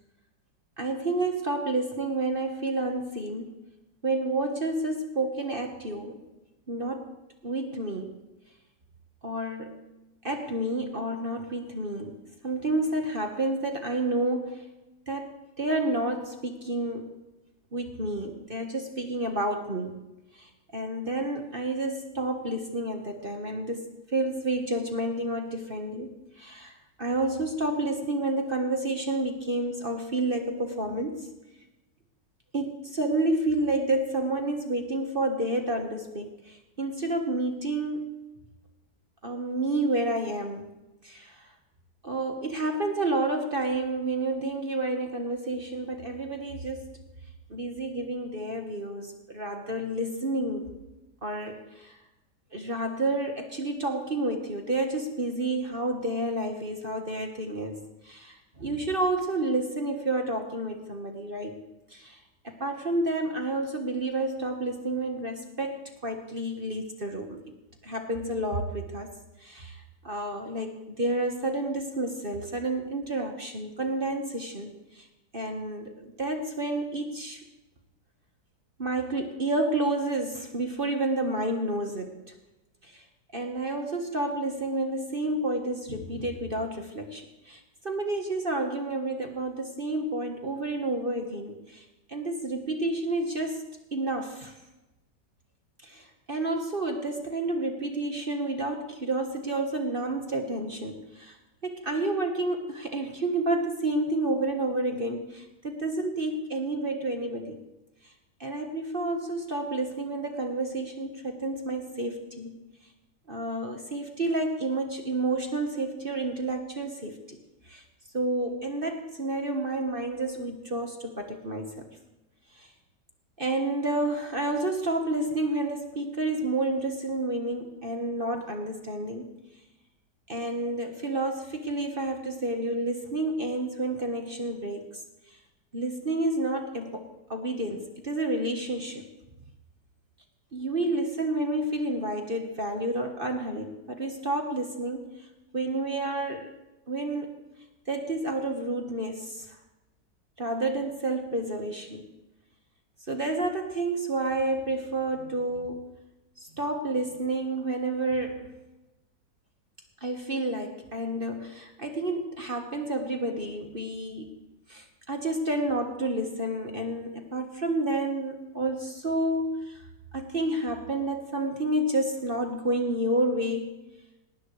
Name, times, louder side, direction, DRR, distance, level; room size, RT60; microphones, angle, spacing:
voice 1, 0.8-3.5 4.0-6.2 6.7-7.1 7.4-8.2 9.2-9.8 10.2-12.2 12.4-14.6 15.1-17.1 17.7-20.0 20.3-23.9 24.1-31.3 32.5-38.2 39.2-40.7 41.0-41.5 42.0-46.9 47.5-50.7 51.2-52.0 52.5-57.8 58.0-61.6 61.9-62.2 62.4-67.4 67.8-69.1 69.4-75.1 75.3-77.4 78.8-82.1 82.9-83.0 83.3-93.6 93.9-94.5 95.8-101.4 101.6-107.6 108.4-112.5 113.3-117.4 117.7-117.8 118.1-121.9 122.6-122.7 123.4-129.3 130.3-134.8 135.7-137.0 137.3-139.0 140.5-145.3 145.5-146.5 146.9-147.3 147.9-149.5 150.4-152.0 153.1-155.9 156.4-158.5 160.0-164.3 164.7-169.8 170.1-173.7, right 2 dB, 35° right, 3 dB, 1.5 m, -30 dB
19.0 x 18.5 x 3.3 m, 1.0 s
omnidirectional pair, 1.9 m